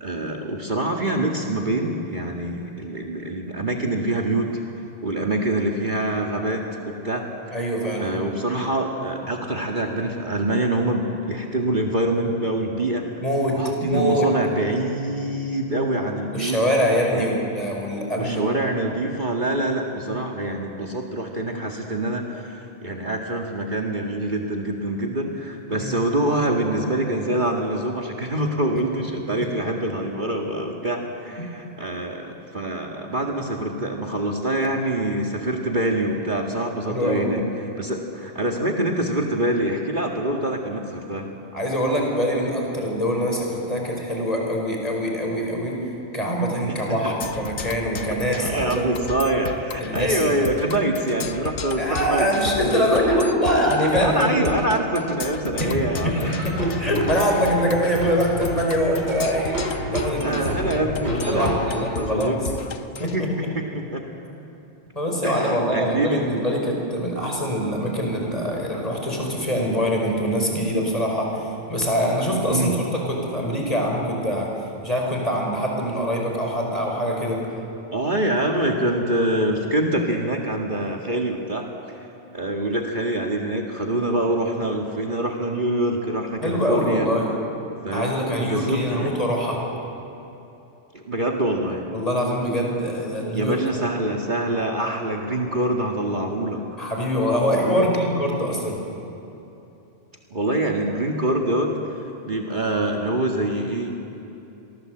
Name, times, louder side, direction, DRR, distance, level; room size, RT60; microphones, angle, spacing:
voice 1, 0.0-4.6 5.0-7.3 8.0-13.1 13.5-16.6 17.1-17.4 18.2-37.4 37.8-41.3 46.7-47.2 48.4-53.3 53.9-56.3 60.2-62.6 63.1-63.7 63.9-64.0 65.2-66.3 72.5-72.8 77.9-81.7 82.0-82.1 82.3-87.1 87.8-88.1 88.4-89.2 90.9-91.9 93.3-96.6 97.6-97.9 100.3-102.0 102.3-104.0, right 1 dB, 45° right, 1 dB, 2.1 m, -25 dB
voice 2, 7.5-8.1 13.2-14.3 16.3-18.4 25.8-26.0 31.4-31.5 36.9-37.3 41.5-45.8 46.1-48.9 49.8-50.4 51.8-54.5 55.6-60.4 60.9-62.4 63.0-63.3 65.0-74.5 74.8-77.4 86.4-87.3 87.9-89.6 91.9-93.6 96.8-98.8, equal, 35° left, -1 dB, 5.3 m, -24 dB
Percussion, 47.2-63.2, left 6 dB, 85° left, 1.3 m, -34 dB
Laughter / Drum, 56.0-62.0, equal, 70° right, 5.8 m, -29 dB
29.5 x 23.0 x 7.9 m, 2.9 s
omnidirectional pair, 1.2 m